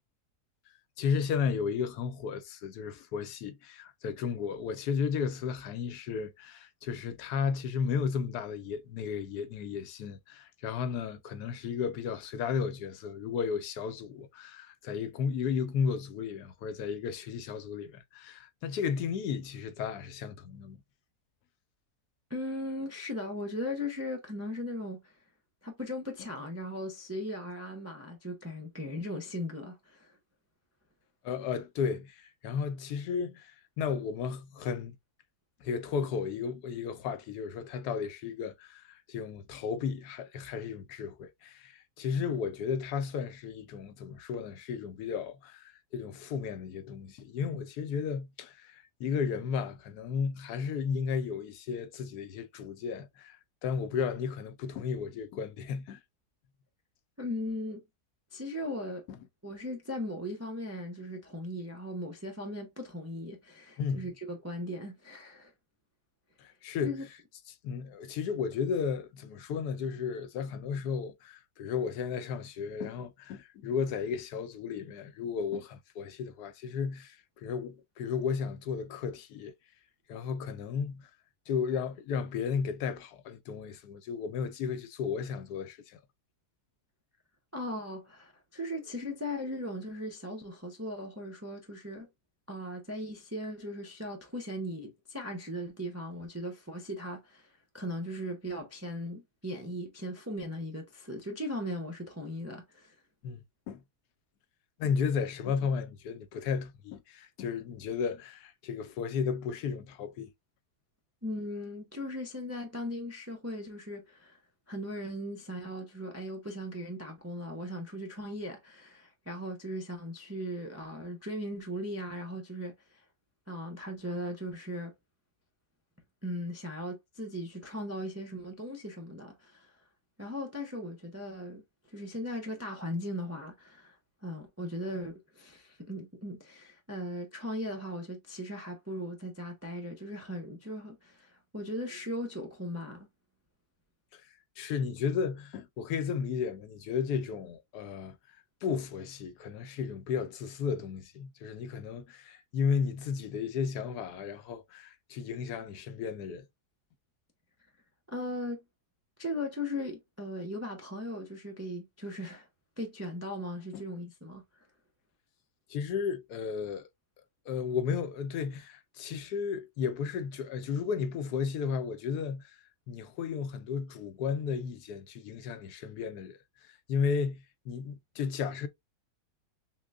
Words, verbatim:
其实现在有一个很火的词，就是佛系，在中国，我其实觉得这个词的含义是，就是他其实没有这么大的野那个野那个野心，然后呢，可能是一个比较随大流的角色。如果有小组，在一个工一个一个工作组里面，或者在一个学习小组里面，那这个定义其实咱俩是相同的嘛？嗯，是的，我觉得就是可能是那种他不争不抢，然后随遇而安吧，就给人给人这种性格。呃呃，对，然后其实那我们很这个脱口一个一个话题，就是说它到底是一个这种逃避，还还是一种智慧？其实我觉得它算是一种怎么说呢？是一种比较这种负面的一些东西，因为我其实觉得一个人吧，可能还是应该有一些自己的一些主见，但我不知道你可能不同意我这个观点。嗯，其实我我是在某一方面就是同意，然后某些方面不同意，就是嗯。这个观点。是，就是嗯，其实我觉得怎么说呢，就是在很多时候，比如说我现在在上学，然后如果在一个小组里面，如果我很佛系的话，其实，比如说我比如说我想做的课题，然后可能就让让别人给带跑了，你懂我意思吗？就我没有机会去做我想做的事情了。哦，就是其实，在这种就是小组合作，或者说就是啊、呃在一些就是需要凸显你价值的地方，我觉得佛系它可能就是比较偏贬义、偏负面的一个词，就这方面我是同意的。嗯。那你觉得在什么方面你觉得你不太同意？就是你觉得这个佛系它不是一种逃避？嗯，就是现在当今社会，就是很多人想要就说，哎，我不想给人打工了，我想出去创业，然后就是想去啊、呃追名逐利啊，然后就是，嗯、他觉得就是，嗯，想要自己去创造一些什么东西什么的，然后但是我觉得就是现在这个大环境的话，嗯，我觉得，嗯嗯。呃，创业的话，我觉得其实还不如在家待着，就是很，就是很，我觉得十有九空吧。是你觉得我可以这么理解吗？你觉得这种呃不佛系可能是一种比较自私的东西，就是你可能因为你自己的一些想法，然后去影响你身边的人。呃，这个就是呃，有把朋友就是给就是被卷到吗？是这种意思吗？其实呃呃我没有呃对，其实也不是就呃就如果你不佛系的话，我觉得你会用很多主观的意见去影响你身边的人，因为你就假设。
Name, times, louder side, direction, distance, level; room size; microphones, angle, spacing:
voice 1, 1.0-20.8 31.2-35.0 35.6-56.0 59.1-59.2 63.8-64.1 66.4-67.0 67.6-79.5 80.1-81.1 81.5-86.0 103.2-103.4 103.7-103.8 104.8-110.3 144.1-144.2 144.6-148.2 148.6-156.4 163.7-163.8 165.7-166.9 167.5-172.6 172.9-178.7, left 6 dB, 85° left, 1.2 m, -34 dB
voice 2, 22.3-25.2 25.6-30.1 57.2-57.8 58.3-59.1 59.4-65.5 66.8-67.0 87.5-92.1 92.5-102.9 111.2-114.4 114.7-123.0 123.5-124.9 126.2-129.7 130.2-131.6 131.9-134.0 134.2-143.1 158.1-158.6 159.2-162.5 162.8-164.4, left 1 dB, 25° right, 0.3 m, -38 dB
5.8 x 2.2 x 2.4 m
omnidirectional pair, 1.7 m